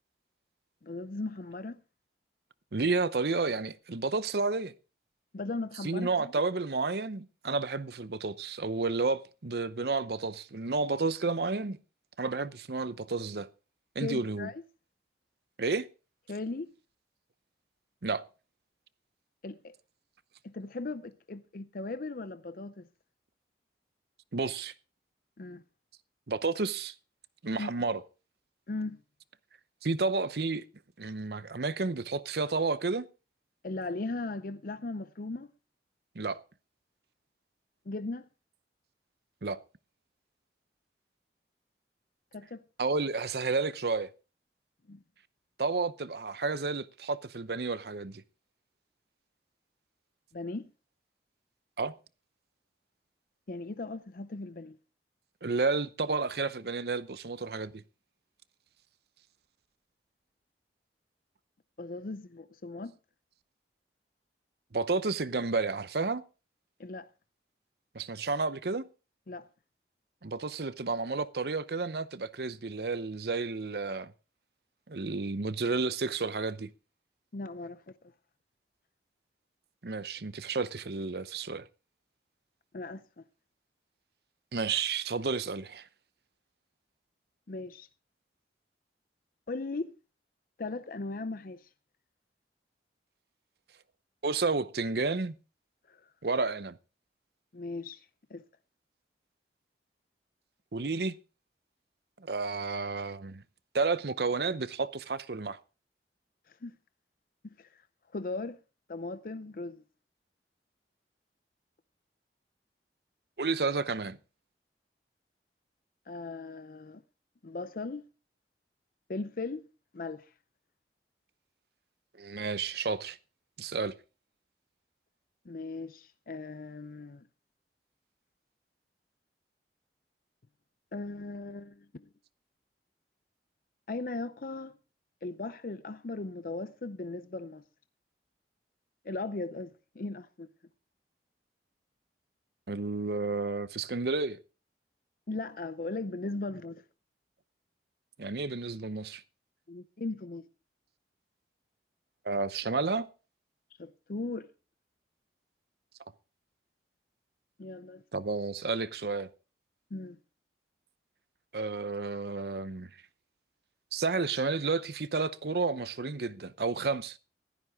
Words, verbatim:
بطاطس محمرة. ليها طريقة، يعني البطاطس العادية بدل ما في تحمرها نوع يعني. توابل معين انا بحبه في البطاطس، او اللي هو ب- بنوع البطاطس، نوع بطاطس كده معين انا بحبه في نوع البطاطس ده. انتي كيرلي قوليهولي. فرايز. ايه؟ كيرلي. لا. ال... انت بتحب ب- التوابل ولا البطاطس؟ بصي، امم. بطاطس محمرة، امم. في طبق، في م- اماكن بتحط فيها طبق كده. اللي عليها جب... لحمة مفرومة. لا. جبنة. لا. كاتشب. هقول هسهلها لك شوية. طبق بتبقى حاجة زي اللي بتتحط في البانيه والحاجات دي. بانيه. اه. يعني ايه طبقة بتتحط في البانيه؟ اللي هي الطبقة الأخيرة في البانيه، اللي هي البقسماط والحاجات دي. بطاطس بقسماط. بطاطس الجمبري، عارفاها؟ لا. ما سمعتش عنها قبل كده؟ لا. البطاطس اللي بتبقى معمولة بطريقة كده إنها بتبقى كريسبي، اللي هي ال- زي ال- الموتزاريلا ستيكس والحاجات دي. لا ما اعرفهاش اصلا. ماشي، انت فشلتي في ال- في السؤال. انا اسفة. ماشي، اتفضلي اسألي. ماشي. قولي ثلاث انواع محاشي. كوسة وبتنجان، ورق عنب. ماشي اسأل. قولي لي آه... ثلاث مكونات بيتحطوا في حشو المحشي. خضار. طماطم رز. قولي ثلاثة كمان. آه... بصل. فلفل. ملح. ماشي شاطر، اسألي. ماشي. آم... آم... أين يقع البحر الأحمر المتوسط بالنسبة لمصر؟ الأبيض قصدي، إيه الأحمر؟ ال- في اسكندرية. لا بقولك بالنسبة لمصر. يعني ايه بالنسبة لمصر؟ يعني فين في مصر؟ آه... في شمالها. شطور. صح. يلا اسأل. طب اسألك سؤال. مم. آه... الساحل الشمالي دلوقتي فيه ثلاث قرى مشهورين جدا او خمسة.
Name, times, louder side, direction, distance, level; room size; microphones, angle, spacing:
voice 1, 0.8-1.8 5.3-6.3 14.0-14.6 16.3-16.7 19.4-19.7 20.4-22.9 25.4-25.6 27.6-27.7 28.7-29.0 33.6-35.5 37.9-38.3 42.3-42.6 44.9-45.0 50.3-50.7 53.5-54.8 61.8-62.9 66.8-67.1 69.3-69.5 77.3-78.0 82.7-83.2 87.5-87.9 89.5-90.0 90.6-91.7 95.9-96.1 97.5-98.4 106.5-106.7 107.4-107.8 108.1-108.6 108.9-109.8 116.1-117.0 117.4-118.0 119.1-119.6 119.9-120.3 125.5-127.3 130.9-132.1 133.9-134.8 135.2-137.6 139.0-140.5 145.3-146.8 149.7-150.5 153.8-154.5 157.6-158.0 159.9-160.2, left 3 dB, 50° left, 0.6 m, -38 dB
voice 2, 2.7-4.7 5.8-11.8 12.2-13.5 13.9-14.5 15.6-15.9 18.0-18.3 24.3-24.7 26.3-26.9 27.4-28.0 29.8-30.6 31.0-33.1 36.1-36.4 39.4-39.6 42.8-44.1 45.6-48.2 51.8-51.9 55.4-57.8 64.7-66.2 67.9-68.9 70.2-74.1 74.9-76.7 79.8-81.7 84.5-85.9 94.2-95.4 96.2-96.8 100.7-101.2 102.2-103.4 103.7-105.6 113.4-114.2 122.2-123.2 123.6-123.9 142.7-144.4 148.2-149.2 152.2-153.1 158.1-159.3 161.5-162.9 163.9-167.2, right 3 dB, 60° right, 0.7 m, -31 dB
16.0 x 12.5 x 3.6 m
head